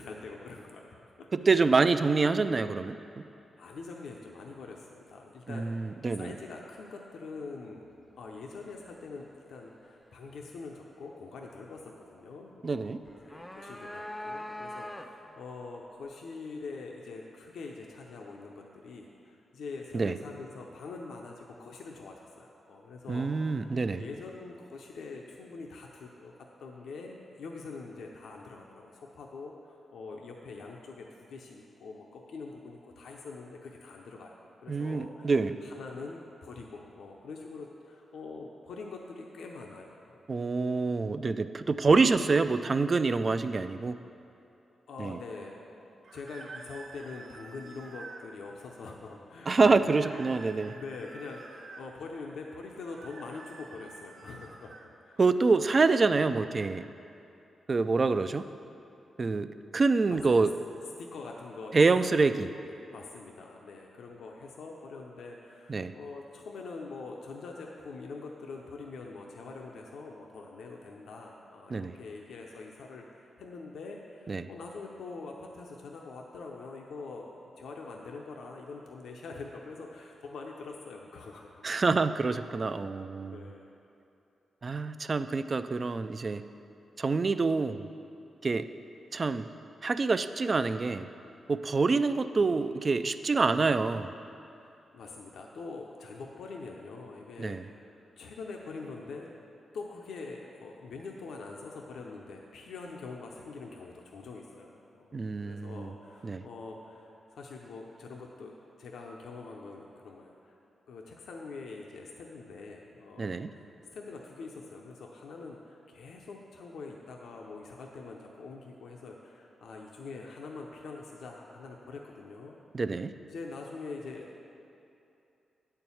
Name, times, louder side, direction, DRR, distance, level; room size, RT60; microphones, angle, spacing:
voice 1, 0.0-1.3 3.4-7.8 8.1-26.3 26.6-34.3 34.6-35.3 35.6-40.5 44.9-45.5 46.1-54.7 55.0-55.2 58.3-58.4 60.1-60.5 61.0-62.4 62.9-81.9 83.2-83.7 94.5-99.3 99.7-110.6 110.9-113.7 113.9-122.6 123.3-124.4, left 3 dB, 85° left, 0 dB, 0.6 m, -44 dB
voice 2, 1.3-3.0 5.5-6.3 12.6-13.0 19.9-20.2 23.1-24.0 34.7-35.6 40.3-44.0 45.0-45.2 49.5-50.8 55.2-56.9 57.7-58.5 59.2-60.5 61.7-62.5 65.7-65.9 71.7-71.9 74.3-74.5 81.6-83.4 84.6-86.5 87.0-87.9 88.4-88.7 89.1-89.5 89.8-91.1 91.5-94.1 97.4-97.6 105.1-105.9 106.2-106.4 113.2-113.5 122.7-123.1, right 4 dB, 40° right, 11 dB, 0.3 m, -26 dB
sound 1, 13.1-15.4, left 1 dB, 10° left, 0.5 m, -41 dB
sound 2, 46.0-48.3 49.7-51.9 52.8-54.9, right 3 dB, 65° right, 0.7 m, -48 dB
8.8 x 4.6 x 7.0 m, 2.8 s
cardioid pair, 80°, 0 cm